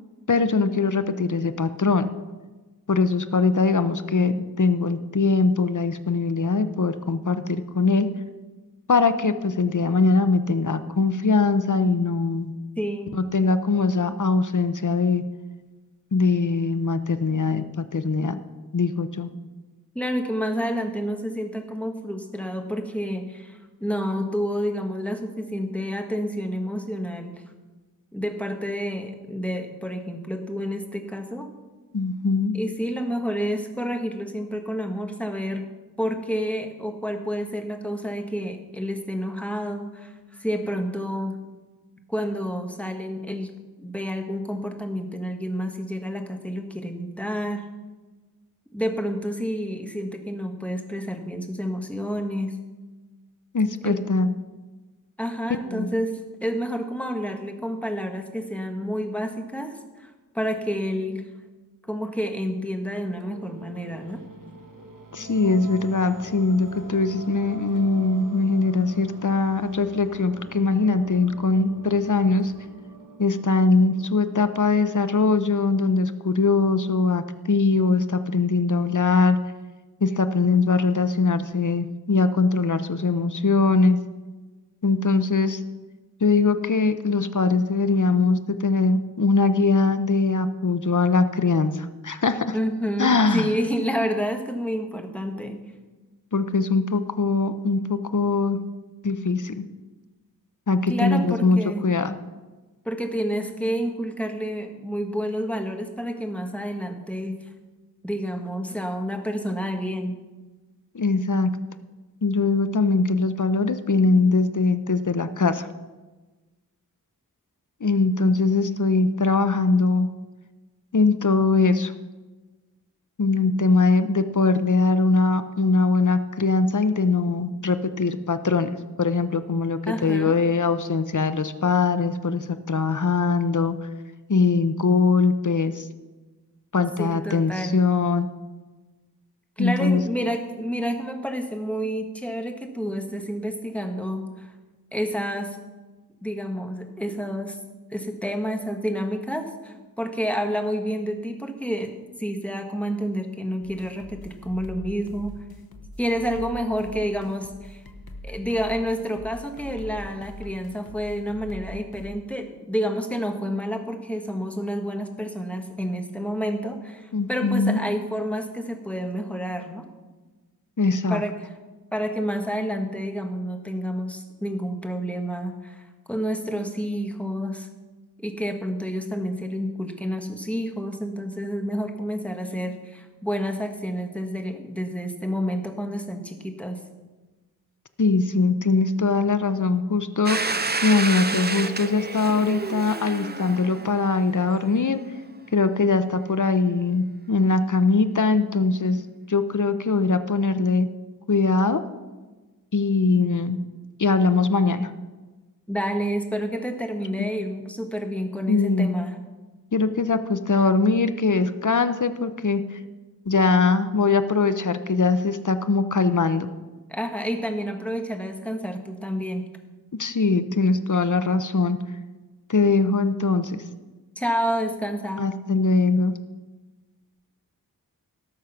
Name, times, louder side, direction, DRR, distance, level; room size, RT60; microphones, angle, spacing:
voice 1, 0.3-2.1 2.9-8.1 8.9-12.5 13.1-15.2 16.1-18.4 18.7-19.3 31.9-32.5 53.5-54.3 55.7-55.9 65.1-72.5 73.2-79.4 80.0-84.0 84.8-85.6 86.2-92.5 93.0-93.5 96.3-98.6 99.0-99.6 100.7-102.2 110.9-111.5 112.2-115.7 117.8-120.1 120.9-121.9 123.2-133.7 134.3-135.9 136.7-138.3 139.6-140.0 167.1-167.8 170.8-171.2 188.0-195.0 195.5-199.0 199.3-200.9 201.3-201.8 202.7-203.6 204.0-204.9 208.5-208.9 209.7-212.6 213.3-216.5 220.0-221.8 222.5-223.6 225.2-226.1, left 4 dB, 55° left, 11 dB, 0.8 m, -21 dB
voice 2, 12.8-13.2 19.9-27.4 28.1-31.5 32.5-35.7 36.0-41.4 42.1-43.5 43.8-47.7 48.7-52.6 53.8-54.0 55.2-61.3 61.9-64.2 92.5-95.6 100.9-101.9 102.8-107.4 108.0-110.2 129.9-130.3 137.0-137.8 139.6-144.5 144.9-145.6 146.2-147.6 147.9-155.3 156.0-157.8 158.2-169.9 171.1-171.3 171.9-175.8 176.1-177.7 178.2-186.8 205.7-209.2 216.9-219.5 224.1-225.3, equal, 5° left, 3 dB, 1.6 m, -29 dB
sound 1, 63.0-76.0, right 3 dB, 60° right, 1.4 m, -44 dB
chill tune for a game, 153.6-162.1, left 1 dB, 75° left, 1.1 m, -42 dB
Domestic sounds home sounds, 190.2-194.9, right 3 dB, 25° right, 0.6 m, -30 dB
17.5 x 6.5 x 5.9 m, 1.2 s
wide cardioid pair, 50°, 37 cm